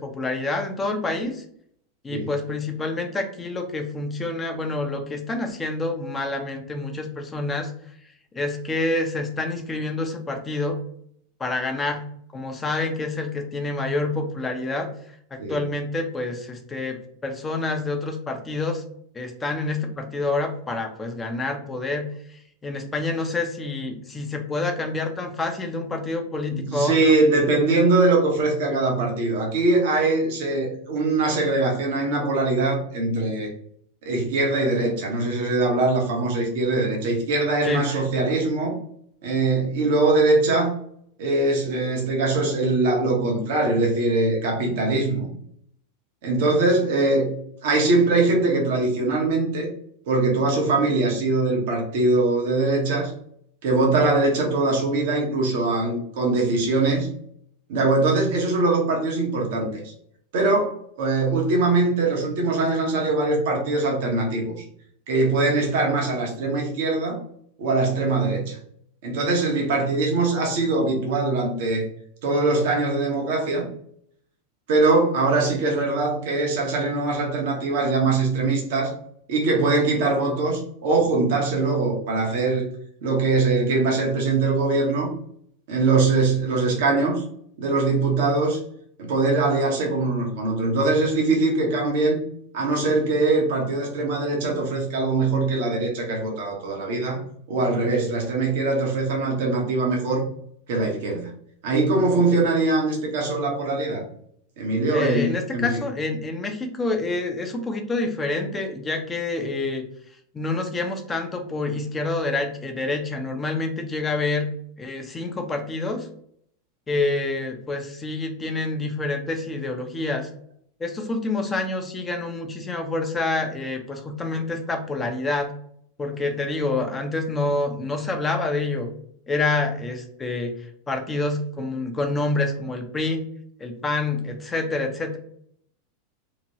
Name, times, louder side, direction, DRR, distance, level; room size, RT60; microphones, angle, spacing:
voice 1, 0.0-1.4 2.0-7.7 8.3-10.8 11.4-12.0 12.3-14.9 15.3-18.8 19.1-27.1 37.6-37.8 102.1-102.4 104.9-109.8 110.3-114.5 114.8-116.1 116.9-120.3 120.8-125.5 126.0-128.9 129.3-133.2 133.6-135.2, left 2 dB, 20° left, 4 dB, 0.6 m, -27 dB
voice 2, 26.5-33.5 34.0-38.8 39.2-40.8 41.2-45.3 46.2-49.7 50.1-53.1 53.6-57.1 57.7-59.9 60.3-64.5 65.1-67.2 67.6-68.6 69.0-71.8 72.2-73.7 74.7-78.9 79.3-82.7 83.0-85.1 85.7-87.2 87.6-88.6 89.0-92.2 92.5-97.2 97.5-100.3 100.7-101.3 101.6-104.0 104.6-105.8, right 3 dB, 65° right, 0 dB, 0.9 m, -22 dB
2.8 x 2.2 x 2.9 m, 0.65 s
hypercardioid pair, 100°, 0 cm